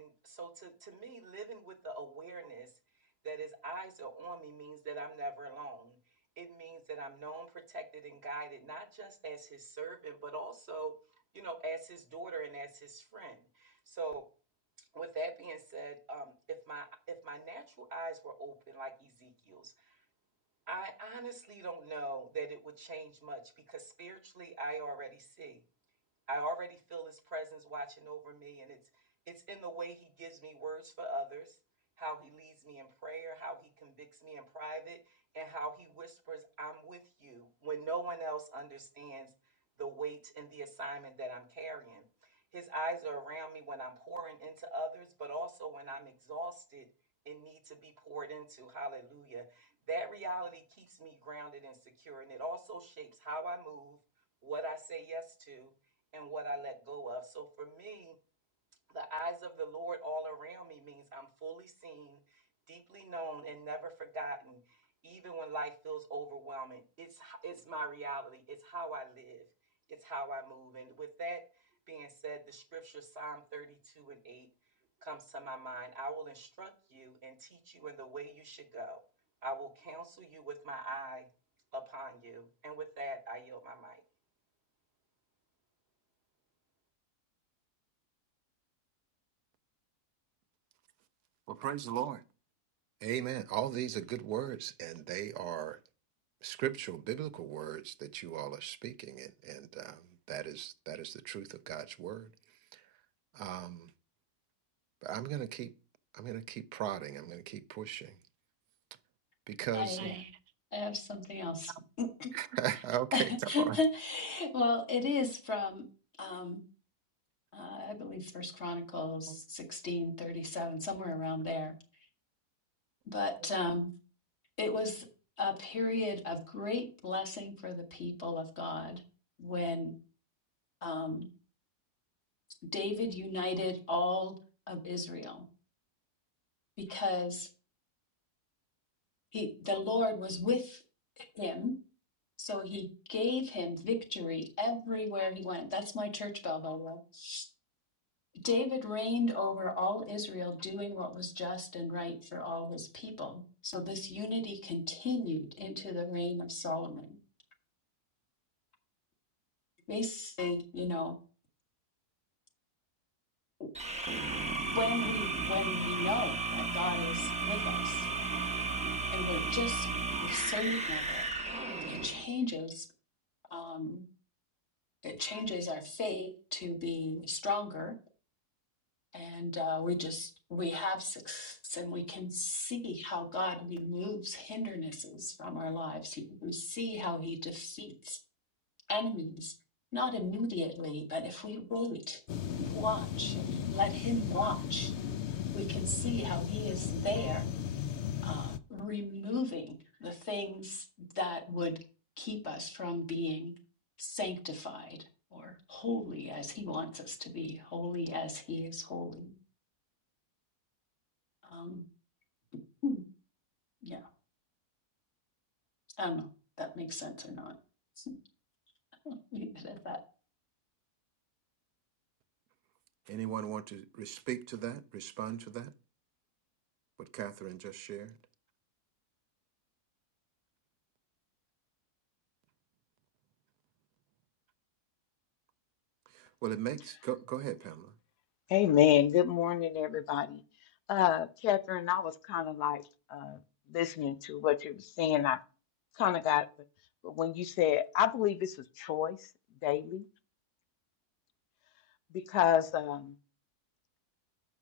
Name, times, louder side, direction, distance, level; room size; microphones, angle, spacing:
voice 1, 0.0-2.7 3.2-6.0 6.4-10.9 11.3-14.2 14.9-19.7 20.7-23.4 23.7-25.6 26.3-28.8 29.3-31.6 32.0-39.3 39.8-42.0 42.5-46.9 47.3-54.0 54.4-55.7 56.1-58.1 58.9-62.4 62.7-64.6 65.0-69.4 69.9-71.4 71.9-74.5 75.0-79.0 79.4-81.3 81.7-84.0, right 2 dB, 45° right, 1.1 m, -42 dB
voice 2, 91.5-92.2 93.0-95.8 96.4-102.3 102.7-102.8 103.3-103.9 105.0-105.7 106.1-108.2 109.5-110.3 112.3-113.8 119.3-119.4 223.1-225.7 227.0-228.1 236.1-237.9, right 12 dB, 80° right, 1.1 m, -38 dB
voice 3, 109.7-110.2 110.7-111.7 112.0-112.3 113.1-115.8 116.2-116.6 117.5-121.7 123.1-123.9 124.6-125.1 125.4-129.0 129.4-129.9 130.8-131.3 132.7-134.4 134.7-135.4 136.9-137.5 139.3-140.8 141.2-141.7 142.4-147.5 148.4-157.1 159.9-161.1 164.7-168.1 169.1-171.3 171.9-172.9 173.5-174.0 175.0-177.9 179.1-188.2 188.9-189.5 189.9-192.2 192.5-194.9 195.5-197.5 198.2-200.9 201.2-201.8 202.2-203.5 204.0-205.0 205.3-209.3 211.4-211.8 212.8-213.0 213.8-214.0 216.0-216.3 216.6-217.5 218.0-218.1 219.1-220.0, left 2 dB, 45° left, 2.0 m, -35 dB
sound 1, 163.7-172.2, right 4 dB, 5° right, 0.6 m, -34 dB
sound 2, 192.3-198.6, left 9 dB, 65° left, 0.6 m, -36 dB
voice 4, 238.5-240.4 240.9-242.8 243.1-243.4 243.7-245.4 246.0-246.5 247.0-249.2 249.6-250.0 252.1-253.1, left 11 dB, 85° left, 1.1 m, -29 dB
7.0 x 6.0 x 6.0 m
omnidirectional pair, 1.7 m